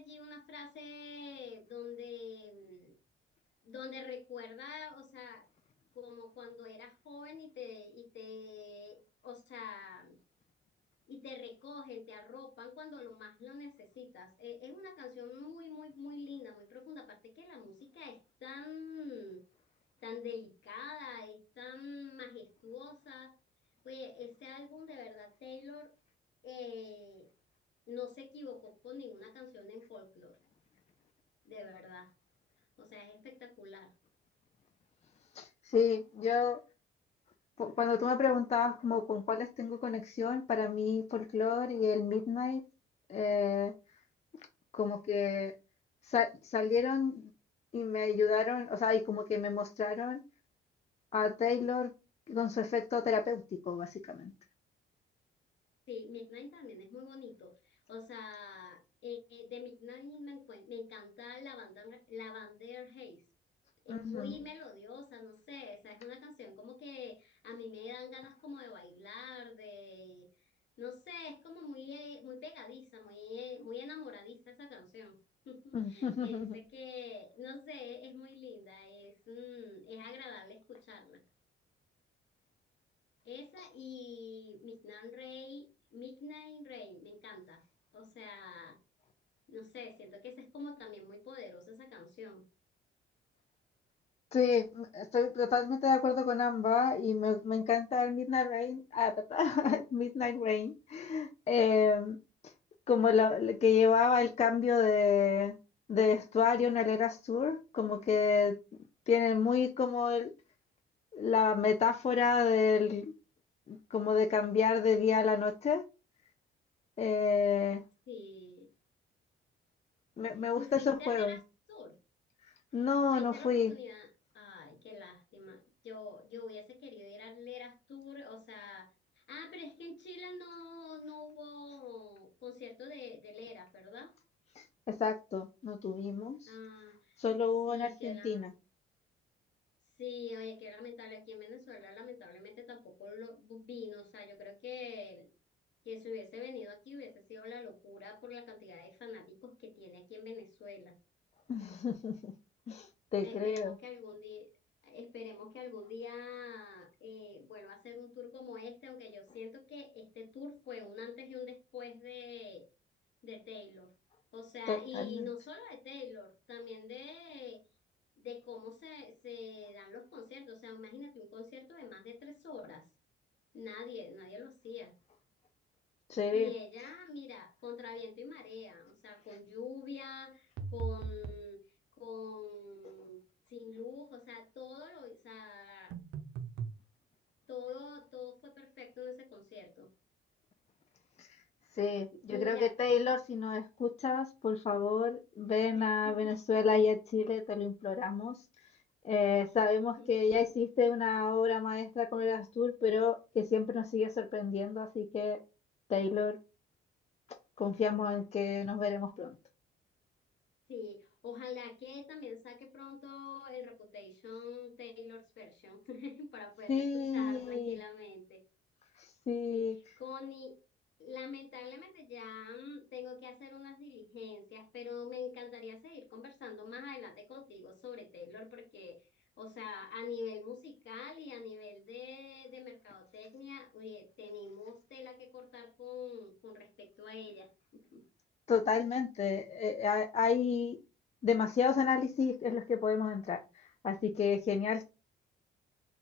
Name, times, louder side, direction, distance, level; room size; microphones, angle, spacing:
voice 1, 0.0-2.9 3.6-5.5 5.9-10.2 11.1-19.4 20.0-23.4 23.8-25.9 26.4-27.3 27.9-30.4 31.4-32.1 32.8-33.9 55.9-63.2 63.8-70.3 70.8-75.2 75.4-81.2 83.2-87.6 87.9-88.8 89.5-92.4 118.1-118.7 120.5-121.4 121.7-122.0 122.7-124.1 124.3-128.9 129.2-134.1 136.5-137.2 137.7-138.5 140.0-145.3 145.8-151.0 153.2-154.5 154.8-162.7 163.2-163.9 164.3-167.6 168.2-172.9 173.5-174.9 176.3-181.6 182.0-183.2 183.5-185.9 187.5-189.9 192.1-192.7 195.7-196.3 200.0-200.1 210.7-218.4 219.5-220.5 221.0-229.0 229.4-238.0, left 5 dB, 65° left, 1.2 m, -47 dB
voice 2, 35.4-36.6 37.6-42.6 43.1-43.7 44.7-45.5 46.0-47.3 47.7-50.2 51.1-51.9 52.3-54.3 63.9-64.4 75.7-76.5 94.3-102.2 102.9-105.5 105.9-108.6 109.1-110.3 111.1-113.1 113.7-115.8 117.0-117.8 120.2-121.4 122.7-123.7 134.6-136.5 137.2-138.5 151.5-152.3 152.7-153.8 164.7-165.2 176.1-176.5 191.2-191.3 191.8-198.4 199.0-205.4 205.9-206.4 207.6-209.3 216.7-217.8 219.0-219.8 238.5-240.8 241.2-243.4 243.8-244.8, left 6 dB, 35° left, 0.4 m, -30 dB
sound 1, 180.6-181.5 185.9-186.8, right 6 dB, 90° right, 0.6 m, -39 dB
3.9 x 2.2 x 4.0 m
cardioid pair, 90°, 20 cm